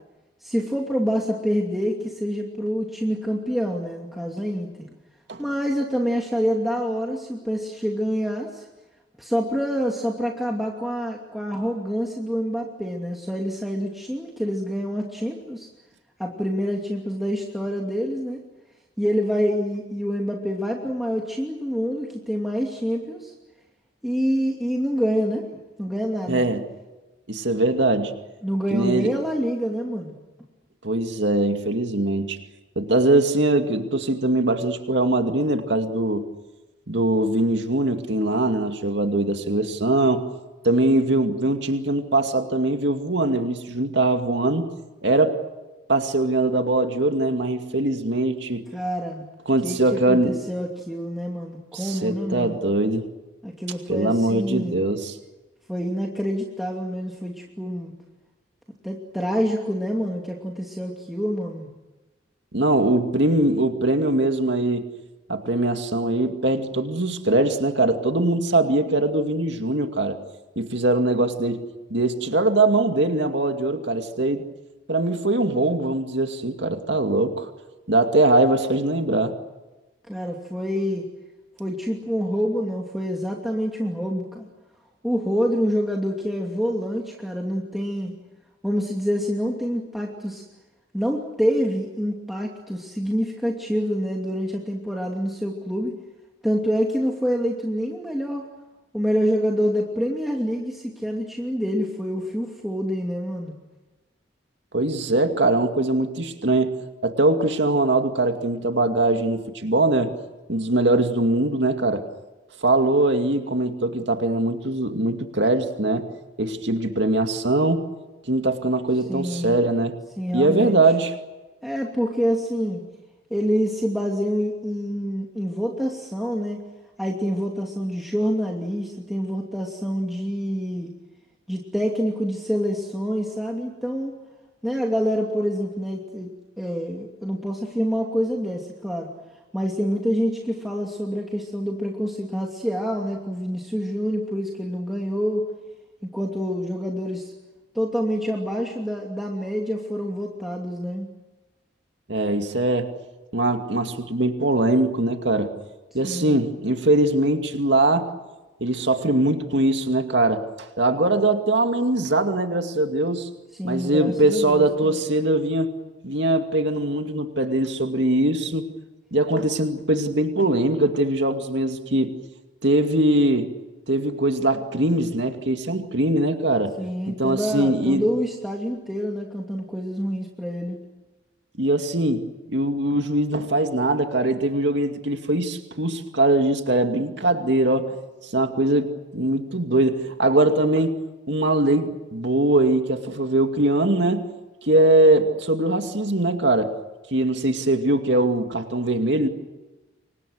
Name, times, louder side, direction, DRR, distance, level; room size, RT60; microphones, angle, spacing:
voice 1, 0.4-4.7 5.4-8.7 9.2-15.7 16.2-18.4 19.0-23.3 24.0-25.5 25.8-26.4 28.4-30.1 48.7-49.3 49.6-52.7 53.4-54.8 55.7-57.9 58.8-61.7 80.1-81.1 81.6-84.5 85.0-88.1 88.6-90.4 90.9-95.9 96.4-98.5 98.9-103.5 119.1-119.5 120.2-120.8 121.6-122.8 123.3-126.6 127.0-130.9 131.5-134.1 134.6-136.3 136.6-139.1 139.5-145.4 146.0-147.3 147.7-151.1 156.0-156.4 163.6-165.0 176.8-180.8, equal, ahead, -2 dB, 2.7 m, -26 dB
voice 2, 26.3-26.6 27.3-28.1 28.7-29.1 30.8-32.4 32.8-36.3 36.9-40.3 40.6-44.7 45.0-45.4 45.9-48.6 49.5-50.4 51.7-53.1 53.9-55.1 62.5-64.8 65.3-70.2 70.6-71.6 71.9-74.4 74.9-77.5 77.9-79.3 104.7-110.1 110.5-112.0 112.6-116.1 116.4-117.9 118.3-120.0 120.3-121.1 152.1-152.9 153.3-155.5 155.9-158.1 158.6-163.3 163.6-165.7 166.0-168.7 169.1-172.1 172.6-173.5 173.9-176.7 177.1-178.0 181.6-182.2 182.5-187.9 188.3-190.9 191.3-194.3 194.6-196.7 197.1-199.3, right 2 dB, 65° right, 6 dB, 2.3 m, -21 dB
30.0 x 24.5 x 6.5 m, 1.1 s
head